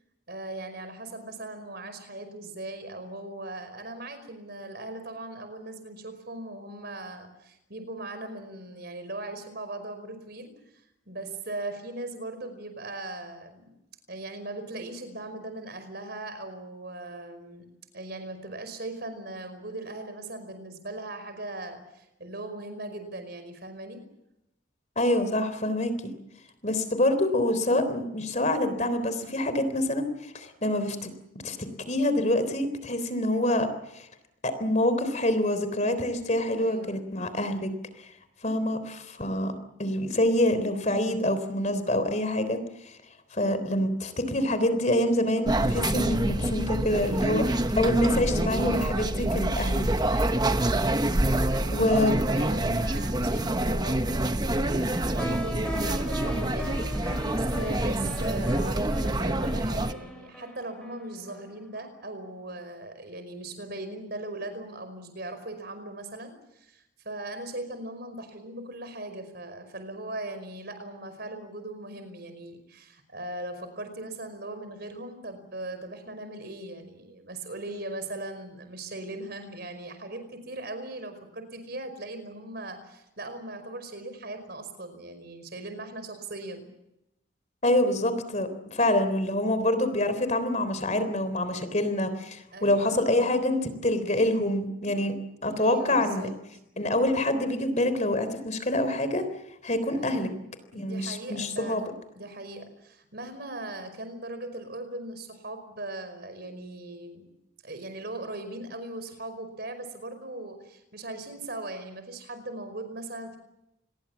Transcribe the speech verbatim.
آه، يعني على حسب مثلا هو عاش حياته ازاي، او هو انا معاكي ان الاهل طبعا اول ناس بنشوفهم وهم بيبقوا معانا من يعني اللي هو عايشين مع بعض عمر طويل. بس آه، في ناس برضو بيبقى يعني ما بتلاقيش الدعم ده من اهلها، او آم، يعني ما بتبقاش شايفة ان وجود الاهل مثلا بالنسبة لها حاجة اللي هو مهمة جدا، يعني فاهماني؟ ايوه صح فهماكي. بس برضو هو سواء مش سواء على الدعم، بس في حاجات مثلا لما بفت- بتفتكريها دلوقتي بتحسي ان هو مواقف حلوة، ذكريات عشتيها حلوة كانت مع اهلك، فاهمة؟ ف زي لو في عيد او في مناسبة او اي حاجة، فلما بتفتكري الحاجات دي ايام زمان بتحسي انك مبسوطة كده، اللي هو اول ناس عشت معاهم الحاجات دي كانوا اهلك. بس يعني حتى لو هما مش ظاهرين ده، او يعني مش مبينين ده لأولادهم، او مش بيعرفوا يتعاملوا مثلا، فانا شايفه ان هم مضحيين بكل حاجه. ف... فاللي هو يعني لا، هم فعلا وجودهم مهم يعني. آه لو فكرتي مثلا اللي هو من غيرهم، طب طب احنا نعمل ايه؟ يعني مسؤوليه مثلا مش شايلينها يعني حاجات كتير قوي لو فكرتي فيها هتلاقي ان هم لا، هم يعتبر شايلين حياتنا اصلا، يعني شايليننا احنا شخصيا. ايوه بالظبط فعلا، واللي هما برضو بيعرفوا يتعاملوا مع مشاعرنا ومع مشاكلنا، ولو حصل ايوه. اي حاجه انت بتلجئي لهم. يعني ايوه اتوقع ان بالظبط. ان اول حد بيجي في بالك لو وقعتي في مشكله او حاجه هيكون اهلك، يعني دي مش حقيقة مش فعلا، صحابك. دي حقيقة. مهما كان درجة القرب من الصحاب، آه، يعني يعني لو قريبين قوي وصحاب وبتاع، بس برضو مش عايشين سوا، يعني ما فيش حد موجود مثلا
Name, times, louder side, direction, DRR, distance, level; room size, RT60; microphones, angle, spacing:
voice 1, 0.3-13.7 14.1-17.7 17.9-24.0 36.6-37.1 51.5-86.7 92.5-93.0 95.6-96.4 100.0-100.4 100.7-107.3 107.6-113.4, right 2 dB, 50° right, 9 dB, 5.1 m, -39 dB
voice 2, 25.0-26.1 26.6-31.1 31.4-31.6 31.9-33.7 33.9-34.1 34.4-37.7 38.4-39.5 39.8-42.6 43.3-50.2 51.7-52.1 87.6-95.2 95.4-96.3 96.8-99.2 99.6-100.3 100.7-101.8, left 1 dB, 35° left, 11 dB, 3.6 m, -26 dB
sound 1, 45.5-59.9, right 1 dB, 20° right, 1.0 m, -26 dB
Hitting E Sweep, 55.2-62.0, equal, 5° left, 5.4 m, -39 dB
28.5 x 21.5 x 7.3 m, 0.85 s
head